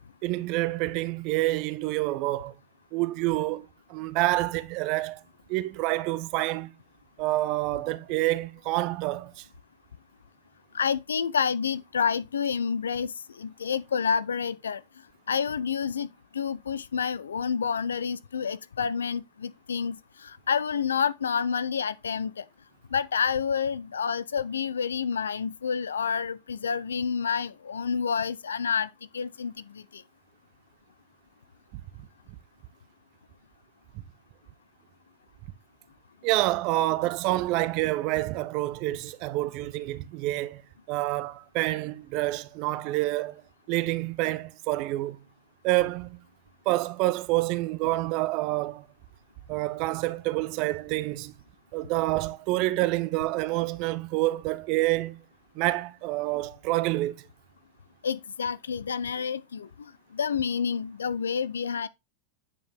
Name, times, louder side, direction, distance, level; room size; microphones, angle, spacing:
voice 1, 0.2-2.5 2.9-5.2 5.5-6.7 7.2-9.4 36.2-40.6 40.9-43.4 43.7-45.2 45.6-46.2 46.7-48.8 49.5-51.3 51.7-55.2 55.5-57.2, right 18 dB, 50° right, 0.9 m, -27 dB
voice 2, 10.7-14.8 15.3-16.1 16.3-22.4 22.9-30.0 58.0-61.9, left 6 dB, 85° left, 0.6 m, -29 dB
9.8 x 5.3 x 3.7 m
hypercardioid pair, 95°, 0 cm